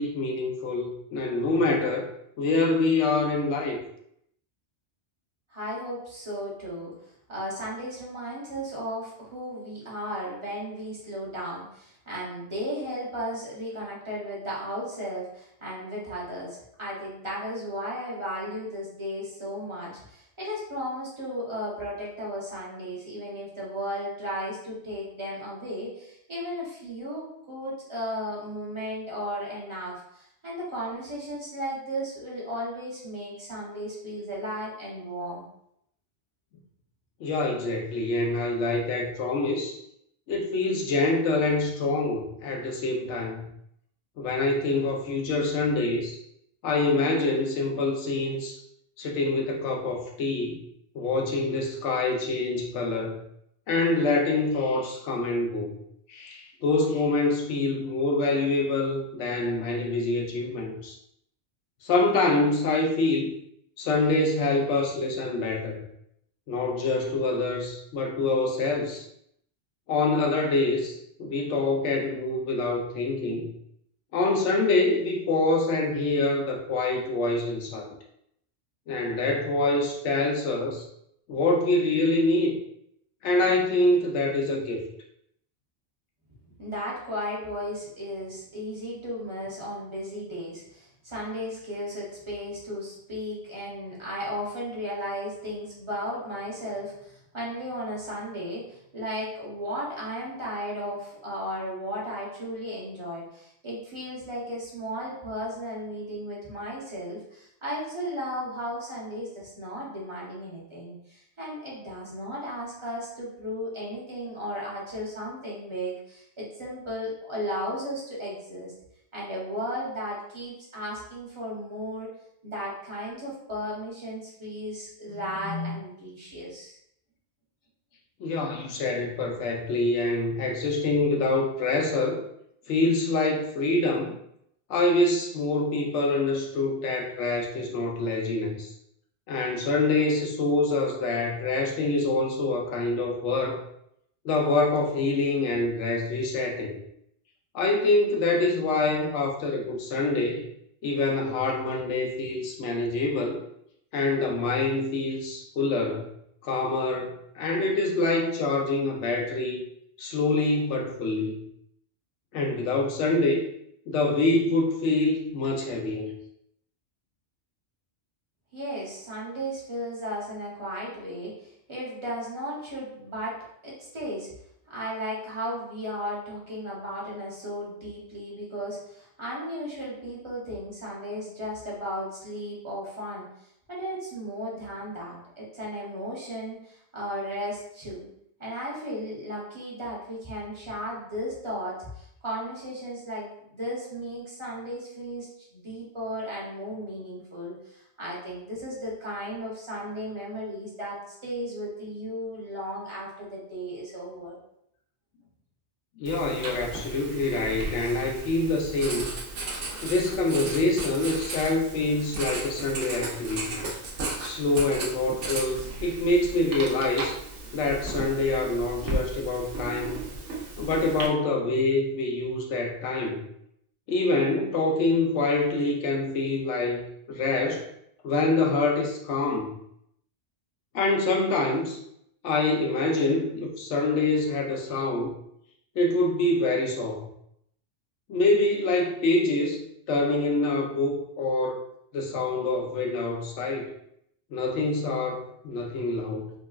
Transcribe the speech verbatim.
meaningful, and no matter where we are in life. I hope so too. Uh, Sundays reminds us of who we are when we slow down, and they help us reconnected with the ourselves and with others. I think that is why I value this day so much. It is promised to uh, protect our Sundays, even if the world tries to take them away. Even a few good uh, moment or enough. And the conversations like this will always make Sundays feels alive and warm. Yeah, exactly. And I like that promise. It feels gentle and strong at the same time. When I think of future Sundays, I imagine simple scenes sitting with a cup of tea, watching the sky change color, and letting thoughts come and go. Those moments feel more valuable than many busy achievements. Sometimes I feel Sundays help us listen better, not just to others, but to ourselves. On other days, we talk and move without thinking. On Sunday, we pause and hear the quiet voice inside, and that voice tells us what we really need. And I think that is a gift. That quiet voice is easy to miss on busy days. Sundays gives it space to speak, and I often realize things about myself only on a Sunday, like what I am tired of or what I truly enjoyed. It feels like a small personal meeting with myself. I also love how Sundays does not demanding anything, and it does not ask us to prove anything or achieve something big. It's simple, allows us to exist, and a world that keeps asking for more, that kinds of permissions feels rare and precious. Yeah, you said it perfectly, and existing without pressure feels like freedom. I wish more people understood that rest is not laziness. And Sundays shows us that resting is also a kind of work, the work of healing and rest resetting. I think that is why after a good Sunday, even a hard Monday feels manageable and the mind feels fuller, calmer, and it is like charging a battery slowly but fully. And without Sunday, the week would feel much heavier. Yes, Sundays fills us in a quiet way. If does not should, but it stays. I like how we are talking about it so deeply because unusual people think Sunday is just about sleep or fun, but it's more than that. It's an emotion, uh, rest too. And I feel lucky that we can share these thoughts. Conversations like this make Sundays feel deeper and more meaningful. I think this is the kind of Sunday memories that stays with you long after the day is over. Yeah, you are absolutely right, and I feel the same. This conversation itself feels like a Sunday activity, slow and thoughtful. It makes me realize that Sunday are not just about time, but about the way we use that time. Even talking quietly can feel like rest when the heart is calm. And sometimes I imagine if Sundays had a sound, it would be very soft. Maybe like pages turning in a book or the sound of wind outside. Nothing sharp, nothing loud.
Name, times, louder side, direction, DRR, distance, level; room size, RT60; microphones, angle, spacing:
voice 1, 0.0-2.1 2.4-3.8 37.2-39.8 40.3-43.5 44.2-46.2 46.6-48.6 49.0-50.6 50.9-53.2 53.7-55.7 56.1-61.0 61.8-63.3 63.8-65.8 66.5-69.0 69.9-73.5 74.1-77.9 78.9-80.9 81.3-82.6 83.2-84.8 125.1-125.8 128.2-132.2 132.7-134.1 134.7-138.7 139.3-143.6 144.2-146.8 147.5-150.5 150.8-153.4 153.9-156.1 156.4-159.6 160.0-161.4 162.3-163.4 163.9-166.1 206.0-209.1 209.8-213.6 214.2-217.2 217.5-220.0 220.6-223.2 223.9-227.7 228.0-229.5 230.7-231.8 232.2-235.1 235.8-237.1 238.1-241.6 241.9-243.7 244.3-246.3, left 2 dB, 85° left, 0 dB, 0.9 m, -26 dB
voice 2, 5.5-6.9 7.3-35.4 86.5-118.7 119.1-122.1 122.4-126.8 168.5-173.3 173.6-174.3 174.7-183.3 183.7-188.1 188.4-204.4, equal, 30° right, -6 dB, 0.9 m, -35 dB
Writing, 206.1-221.1, right 2 dB, 90° right, 1.0 m, -35 dB
3.8 x 2.1 x 2.4 m, 0.74 s
omnidirectional pair, 1.2 m